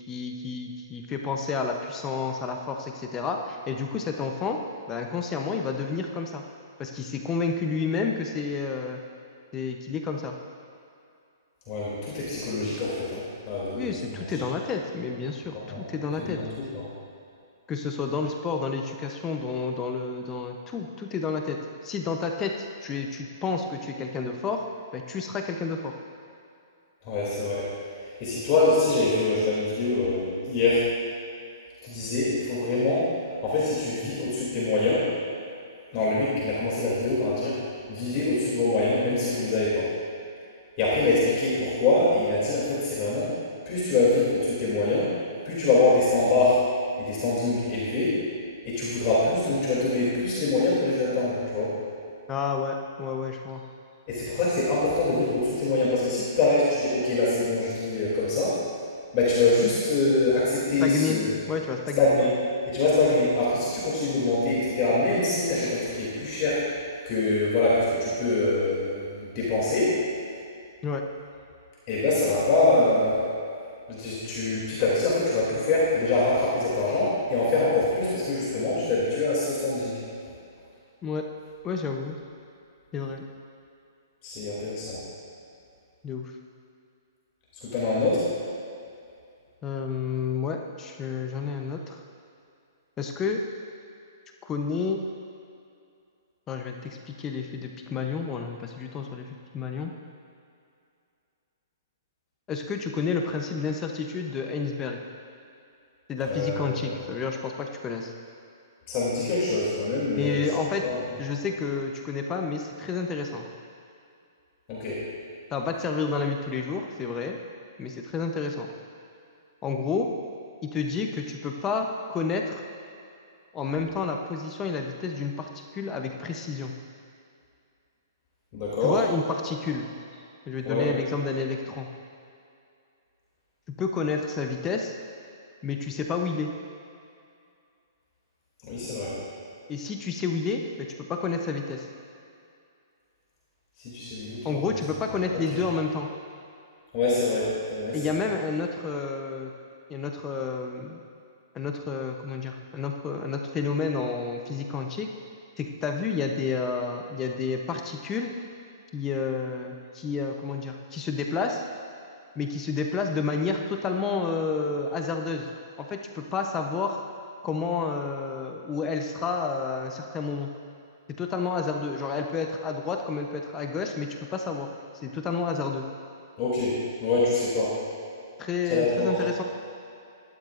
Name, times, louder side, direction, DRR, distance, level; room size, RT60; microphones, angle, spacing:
voice 1, 0.0-4.6 4.9-6.4 6.8-9.0 9.5-10.3 13.7-16.4 17.7-24.6 24.9-26.0 52.3-53.6 60.8-61.2 61.5-62.1 70.8-71.0 81.0-81.3 81.6-82.2 82.9-83.2 86.0-86.3 89.6-92.0 93.0-93.4 94.4-95.0 96.5-99.9 102.5-105.0 106.1-108.1 110.2-110.9 111.2-113.4 115.5-117.4 117.8-118.7 119.6-120.1 120.6-122.6 123.5-126.7 128.8-129.9 130.5-131.9 133.8-134.9 135.6-136.5 139.7-140.6 141.1-141.9 144.4-146.1 147.9-149.5 149.9-151.0 151.5-155.1 155.6-158.3 158.9-161.6 162.3-165.5 165.8-167.0 167.4-170.5 171.2-174.7 175.0-175.8 178.4-179.4, left 5 dB, 15° left, 2 dB, 0.8 m, -30 dB
voice 2, 11.7-14.2 15.5-15.8 16.2-16.8 27.0-27.6 28.2-30.8 31.8-33.1 33.4-35.1 35.9-37.6 37.9-39.9 40.8-43.3 43.7-45.1 45.5-46.6 47.0-48.2 48.6-51.7 54.1-58.6 59.1-61.3 62.0-62.3 62.7-66.7 67.0-70.0 71.9-73.2 73.9-80.0 84.2-85.0 87.6-88.3 106.2-106.9 108.9-111.0 114.7-115.0 128.5-129.0 130.6-130.9 138.6-139.1 143.8-144.4 146.9-148.0 176.4-177.7 178.7-179.2, left 3 dB, 35° left, -7 dB, 2.8 m, -24 dB
14.0 x 12.0 x 2.6 m, 2.5 s
hypercardioid pair, 155°, 2 cm